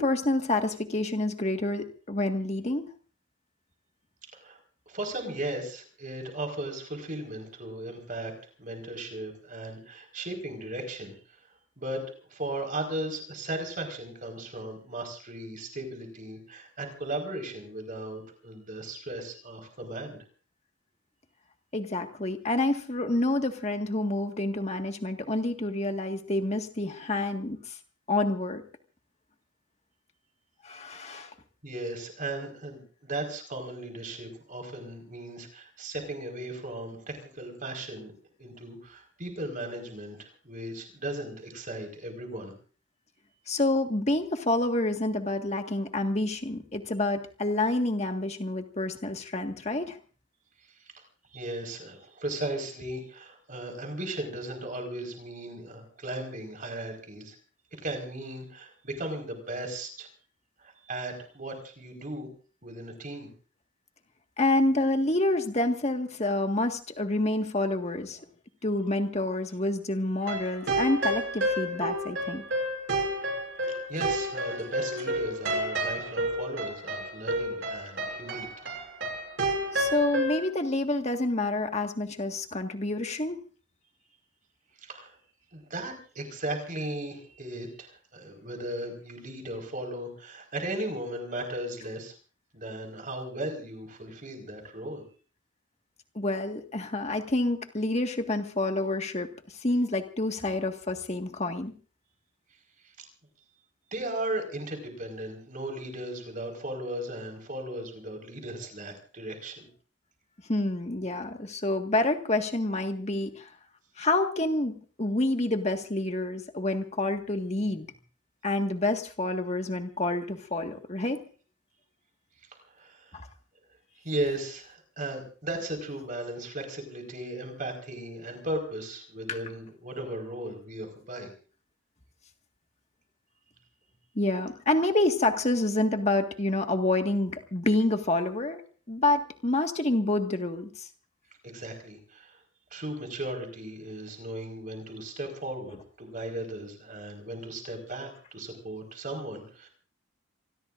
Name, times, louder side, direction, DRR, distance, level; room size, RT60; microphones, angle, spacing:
voice 1, 0.0-2.9 21.7-27.8 28.1-28.6 30.6-31.3 43.5-50.0 64.4-68.2 68.6-72.4 79.7-83.4 96.2-101.7 110.5-113.5 114.0-117.9 118.4-121.2 123.1-123.2 129.3-129.4 134.2-138.6 138.9-140.9 145.7-145.8, left 2 dB, 35° left, 5 dB, 1.7 m, -28 dB
voice 2, 4.9-8.3 8.6-11.1 11.8-12.0 12.3-20.2 31.6-38.1 38.4-42.5 51.3-57.3 57.7-60.1 60.6-62.3 62.6-63.3 73.7-78.5 84.8-85.1 85.5-92.1 92.5-95.0 103.0-103.1 103.9-109.7 122.7-123.2 124.0-131.3 141.4-142.4 142.7-149.7, right 1 dB, 40° right, 3 dB, 4.8 m, -36 dB
sound 1, 70.2-80.4, right 1 dB, 60° right, 6.6 m, -30 dB
27.5 x 20.0 x 2.6 m, 0.39 s
head